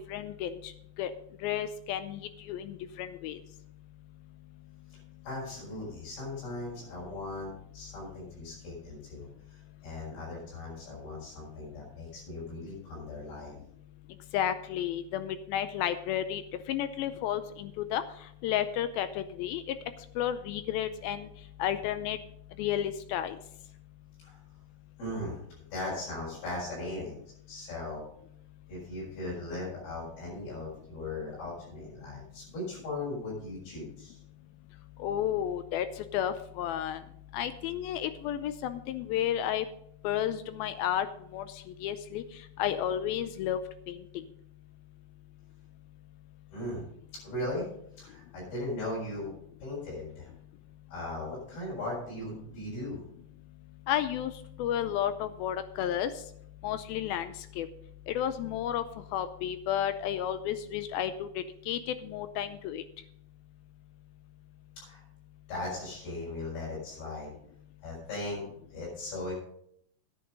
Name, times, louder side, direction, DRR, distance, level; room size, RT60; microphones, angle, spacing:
voice 1, 0.1-0.7 1.0-1.1 1.4-3.4 14.3-16.4 16.7-18.0 18.4-19.8 20.2-21.3 21.6-22.2 22.6-23.4 35.0-37.0 37.3-39.7 40.0-41.1 41.3-43.6 43.9-44.3 53.9-54.3 54.6-56.1 56.6-57.7 58.1-58.8 59.1-62.8, left 10 dB, 80° left, 11 dB, 2.3 m, -32 dB
voice 2, 5.2-9.3 9.5-13.6 24.2-24.4 25.0-25.4 25.7-27.2 27.5-28.0 28.7-34.2 46.5-46.9 47.2-47.7 48.0-49.3 49.6-50.3 50.9-53.0 64.8-65.0 65.5-67.3 67.8-68.4 68.7-69.3, left 2 dB, 65° left, -6 dB, 7.7 m, -38 dB
10.5 x 10.5 x 5.3 m, 0.69 s
omnidirectional pair, 4.7 m